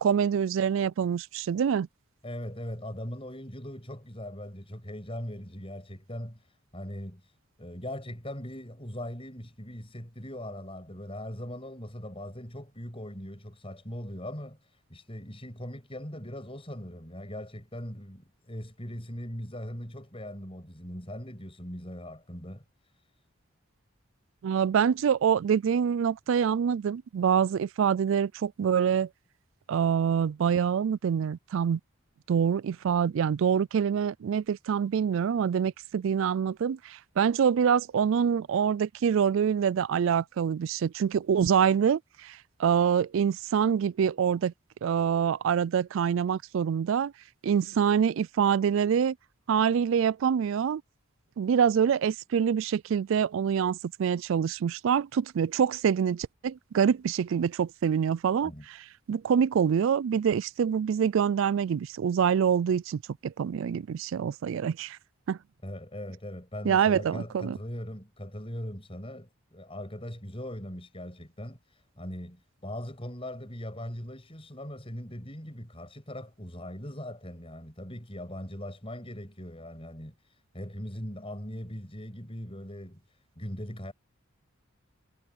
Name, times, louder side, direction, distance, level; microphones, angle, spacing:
voice 1, 0.0-1.9 24.4-29.1 29.7-31.8 32.3-44.5 44.8-47.1 47.4-49.2 49.5-50.8 51.4-58.5 59.1-65.0 65.3-65.4 66.6-67.6, right 7 dB, 60° right, 0.3 m, -25 dB
voice 2, 2.2-6.4 6.7-7.2 7.6-14.6 14.9-22.6 58.4-58.7 65.6-71.6 72.0-80.1 80.5-83.0 83.4-83.9, equal, 25° left, 7.9 m, -40 dB
head